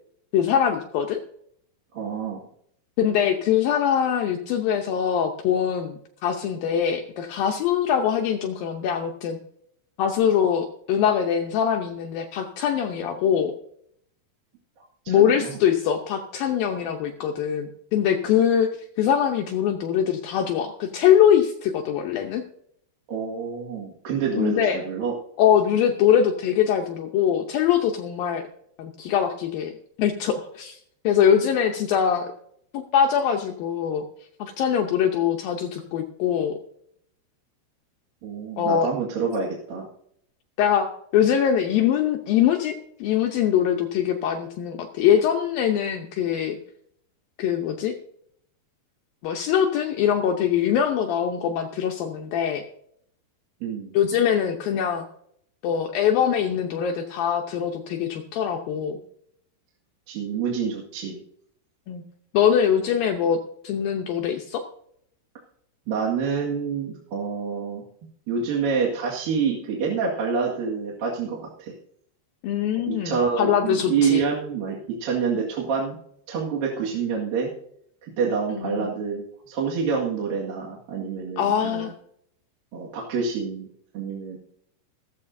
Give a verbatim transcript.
그 사람이 있거든? 어, 근데 그 사람 유튜브에서 본 가수인데, 그러니까 가수라고 하긴 좀 그런데 아무튼 가수로 음악을 낸 사람이 있는데 박찬영이라고 모를 찬영. 수도 있어. 박찬영이라고 있거든. 근데 그, 그 사람이 부른 노래들이 다 좋아. 그 첼로이스트거든, 원래는. 어, 근데 노래도 잘 근데, 불러? 어, 노래, 노래도 되게 잘 부르고, 첼로도 정말 약간 기가 막히게 잘 쳐. 그래서 요즘에 진짜 푹 빠져가지고, 박찬영 노래도 자주 듣고 있고, 오, 나도 어, 한번 들어봐야겠다. 내가 요즘에는 이문, 이무진? 이무진 노래도 되게 많이 듣는 것 같아. 예전에는 그, 그 뭐지? 뭐 신호등? 이런 거 되게 유명한 거 나온 것만 들었었는데, 음, 요즘에는 그냥 뭐 앨범에 있는 노래들 다 들어도 되게 좋더라고. 진무진 좋지. 음. 너는 요즘에 뭐 듣는 노래 있어? 나는, 어, 요즘에 다시 그 옛날 발라드에 빠진 것 같아. 음, 발라드 좋지. 이천 일 년, 이천 년대 초반, 천구백구십 년대, 그때 나온 음. 발라드, 성시경 노래나 아니면은 아, 뭐, 어, 박효신, 아니면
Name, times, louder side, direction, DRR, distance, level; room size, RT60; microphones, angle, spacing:
voice 1, 0.3-1.2 3.0-9.4 10.0-13.5 15.1-18.7 19.0-22.4 24.4-24.8 25.4-28.4 28.8-29.7 30.0-30.8 31.0-32.3 32.7-34.1 34.4-36.6 38.6-38.9 40.6-46.6 47.4-47.9 49.2-52.6 53.9-55.1 55.6-59.0 61.9-62.0 62.3-63.4 63.6-64.6 72.4-74.2 78.6-78.9 81.4-81.9, left 8 dB, 85° left, 4 dB, 2.0 m, -23 dB
voice 2, 1.9-2.4 15.0-15.6 23.1-25.1 38.2-39.9 53.6-53.9 60.1-61.2 65.9-67.8 68.3-71.7 72.9-76.0 76.3-77.5 78.0-81.9 82.7-83.7 83.9-84.4, right 5 dB, 55° right, -3 dB, 3.2 m, -27 dB
16.0 x 14.5 x 2.7 m, 0.68 s
omnidirectional pair, 5.4 m